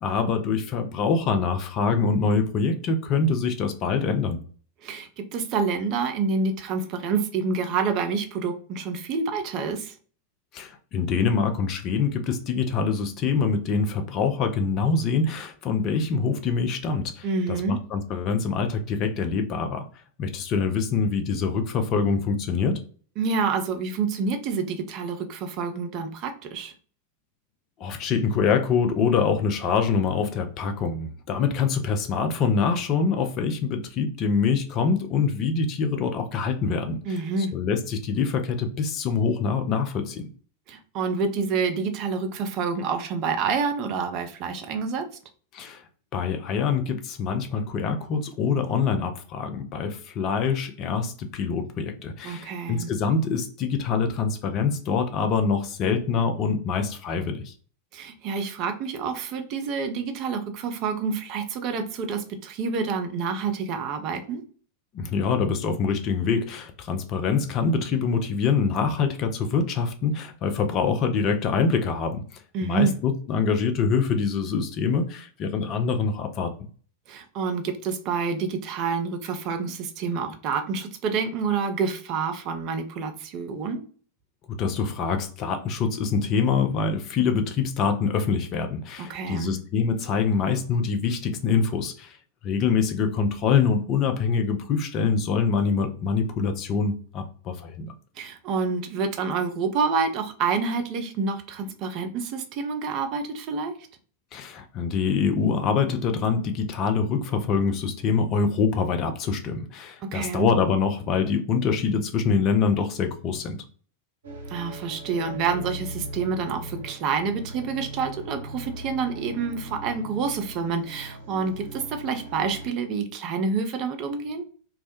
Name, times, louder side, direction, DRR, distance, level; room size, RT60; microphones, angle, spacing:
voice 1, 0.0-4.4 10.5-19.9 20.2-22.8 27.8-37.2 37.5-40.3 45.5-45.8 46.1-57.5 64.9-76.5 84.5-92.2 92.4-97.9 104.3-113.6, left 5 dB, 35° left, 6 dB, 0.4 m, -25 dB
voice 2, 4.8-9.9 17.2-17.8 23.2-26.7 37.1-37.5 40.7-45.1 52.2-52.9 57.9-64.4 72.5-72.9 77.1-83.8 89.0-89.6 98.2-103.7 110.0-110.5 114.5-124.4, right 5 dB, 40° right, 5 dB, 0.4 m, -28 dB
sound 1, 114.2-122.7, right 1 dB, 70° right, 0.7 m, -39 dB
2.2 x 2.0 x 2.8 m, 0.43 s
figure-of-eight pair, 90°, 0 cm